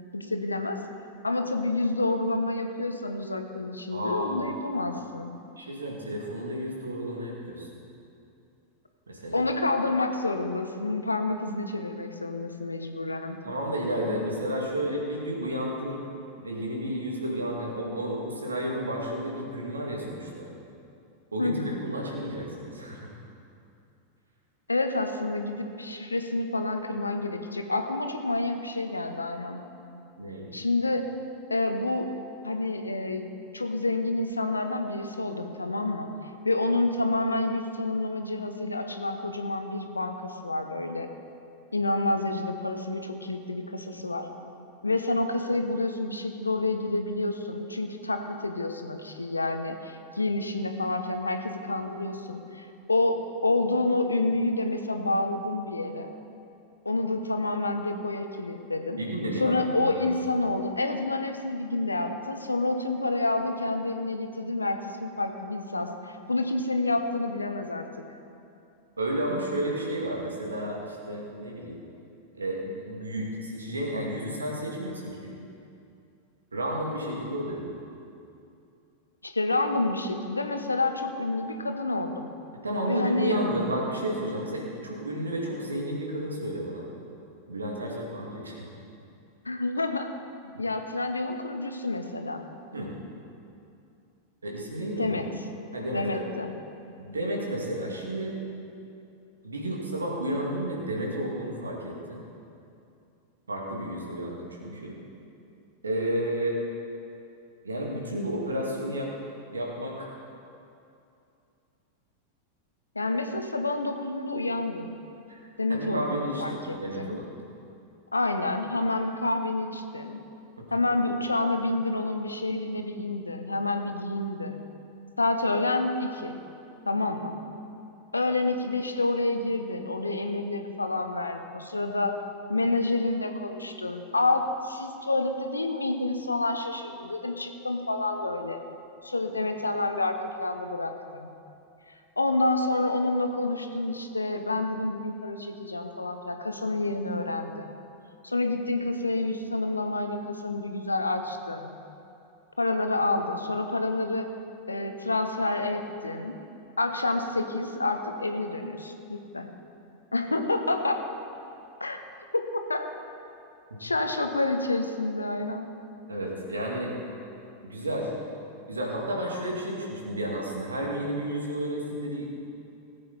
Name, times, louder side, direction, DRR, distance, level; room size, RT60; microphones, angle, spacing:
voice 1, 0.1-0.8 1.2-5.3 9.3-13.4 21.4-21.8 24.7-29.6 30.5-31.1 31.5-32.1 32.4-33.3 33.5-36.1 36.4-41.1 41.7-44.3 44.8-56.1 56.8-59.0 59.4-67.9 79.2-82.3 82.8-83.4 89.4-90.1 90.4-92.4 95.0-95.3 95.9-96.5 112.9-115.0 115.6-117.2 118.1-120.2 120.7-124.6 125.2-126.4 126.9-127.3 128.1-132.1 132.5-138.6 139.0-141.3 141.9-147.8 148.2-151.7 152.6-154.3 154.7-156.4 156.8-159.5 160.1-161.0 161.8-162.0 162.3-162.4 162.7-162.8 163.8-165.7, left 2 dB, 80° left, 6 dB, 1.0 m, -28 dB
voice 2, 3.9-4.4 5.6-7.7 9.1-9.5 13.4-16.0 16.4-20.5 21.3-23.0 30.2-30.5 59.0-60.1 69.0-71.8 72.3-75.3 76.5-77.7 82.6-86.9 87.5-88.6 92.7-92.9 94.4-95.2 95.7-96.2 97.0-98.4 99.4-102.2 103.5-105.0 105.8-106.6 107.6-109.1 109.5-110.1 115.3-115.4 115.7-117.2 166.1-166.9 167.6-168.1 168.7-172.3, right 1 dB, 75° right, -2 dB, 2.5 m, -32 dB
18.5 x 8.3 x 4.3 m, 2.6 s
figure-of-eight pair, 90°, 0 cm